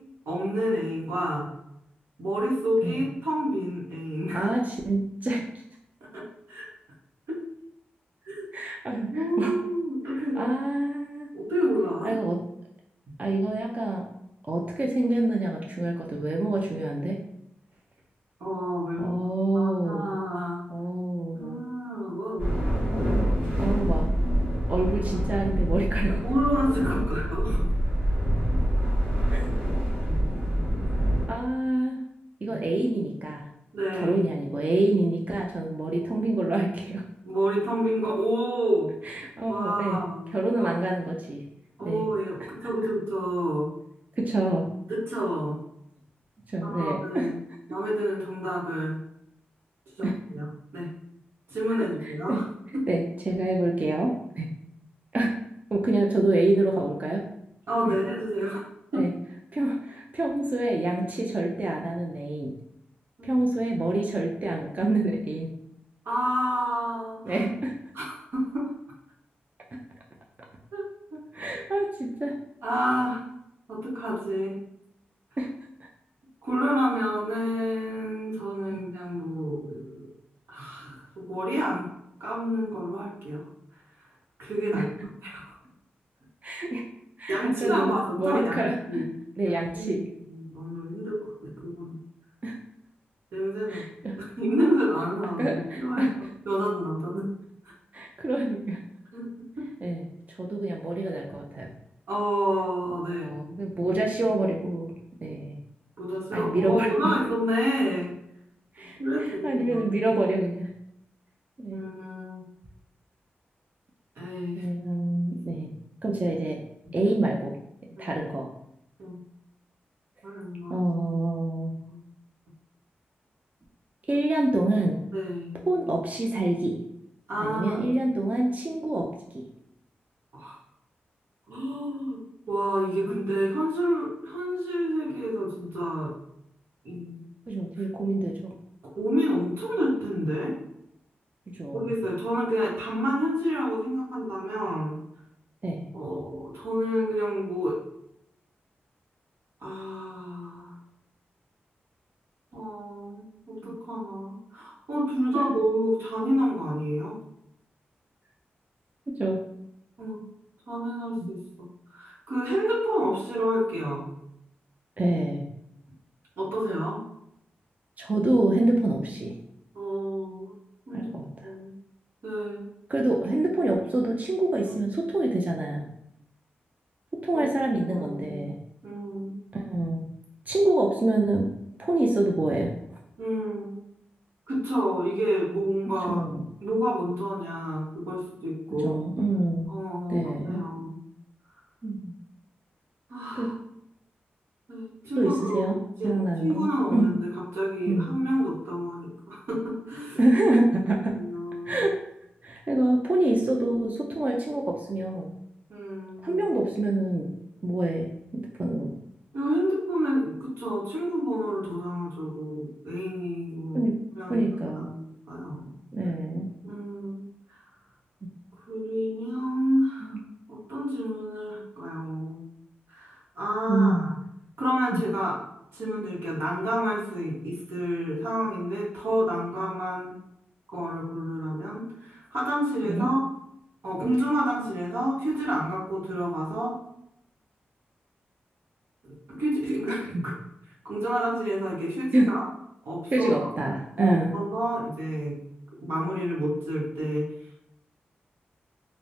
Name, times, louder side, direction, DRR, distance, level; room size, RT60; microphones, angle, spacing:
voice 1, 0.3-1.5 2.2-4.5 6.1-6.7 7.3-7.4 8.2-8.5 9.1-10.5 11.3-12.2 18.4-19.1 19.5-20.6 21.3-22.6 26.2-27.7 33.7-34.2 37.2-38.9 39.5-40.3 40.6-40.7 41.8-43.7 44.9-45.6 46.6-47.4 47.7-49.0 50.0-50.4 50.7-50.9 51.5-52.4 52.7-52.8 57.7-58.6 58.9-59.0 63.2-63.3 66.0-67.4 67.9-68.7 70.7-70.8 72.6-73.2 73.7-74.6 76.4-80.0 80.5-81.9 82.2-83.5 84.4-84.9 85.2-85.5 87.3-89.1 89.4-90.0 90.3-91.3 91.6-92.0 93.3-93.8 94.4-97.3 99.1-99.3 99.6-99.7 102.1-103.3 104.0-104.4 106.0-108.1 108.8-109.9 111.7-112.5 114.2-114.7 116.8-116.9 118.0-118.2 119.0-119.2 120.2-120.8 121.7-122.0 125.1-125.7 127.3-127.9 130.3-130.6 131.5-132.2 132.5-136.1 136.8-137.3 139.0-140.5 141.7-145.0 145.9-147.8 149.6-150.7 152.5-157.2 160.0-160.2 160.7-164.1 166.4-167.0 169.7-170.5 170.9-171.1 171.4-171.7 172.2-172.6 174.7-174.9 177.3-177.4 177.8-178.5 178.8-179.4 183.2-183.8 184.5-186.2 186.6-189.0 189.7-191.0 193.1-193.5 194.7-197.3 197.5-200.2 201.2-201.8 205.7-206.4 209.3-213.8 214.2-215.8 216.6-217.2 218.7-220.1 220.5-222.4 222.9-224.1 224.6-225.4 225.7-230.2 230.7-233.2 233.8-236.7 239.0-240.3 240.8-242.4 242.8-243.7 244.0-245.4 245.8-247.3, equal, 85° right, -5 dB, 0.9 m, -29 dB
voice 2, 4.3-5.4 8.5-9.5 10.1-11.3 12.0-12.4 13.2-14.0 14.5-17.2 19.0-20.1 20.7-21.6 22.8-23.2 23.6-24.1 24.7-26.2 29.3-29.4 31.3-31.9 32.4-33.5 33.9-37.1 39.1-40.0 40.3-41.4 41.8-42.0 44.2-44.6 46.5-47.3 50.0-50.2 52.3-52.4 52.9-54.5 55.1-55.3 55.7-57.2 57.8-58.0 59.0-59.1 59.5-62.5 63.2-65.5 67.2-67.7 71.3-72.3 75.4-75.5 78.7-78.8 84.7-84.9 86.4-86.8 87.2-89.0 89.4-90.0 92.4-92.5 93.7-94.2 95.4-96.1 97.9-98.8 99.8-100.1 100.4-101.7 102.9-104.9 105.2-105.6 106.3-107.1 108.7-110.7 111.6-111.8 114.5-115.7 116.0-116.6 116.9-117.5 118.0-118.5 120.7-121.7 124.1-125.0 125.7-126.8 127.4-129.1 129.3-129.4 133.1-133.2 137.5-138.5 141.5-141.9 145.6-145.9 153.6-153.8 155.3-155.5 159.2-159.4 161.2-161.3 165.0-165.4 168.0-169.4 170.9-171.5 172.9-175.9 177.2-178.5 179.5-180.0 180.5-181.5 181.8-182.7 186.1-186.4 188.8-189.7 190.1-190.6 191.8-192.1 193.4-193.5 195.2-195.8 196.0-197.1 197.9-198.1 200.2-201.2 201.7-201.9 202.4-205.3 206.2-207.3 207.6-208.1 208.3-208.9 213.7-214.0 214.3-214.9 215.9-216.5 220.0-220.2 223.7-224.1 224.9-225.0 232.8-233.1 240.1-240.3 242.1-242.3 243.1-244.3, right 2 dB, 40° right, 0 dB, 0.4 m, -26 dB
sound 1, 22.4-31.3, equal, 60° right, 1.5 m, -25 dB
3.1 x 2.0 x 2.6 m, 0.78 s
cardioid pair, 55°, 4 cm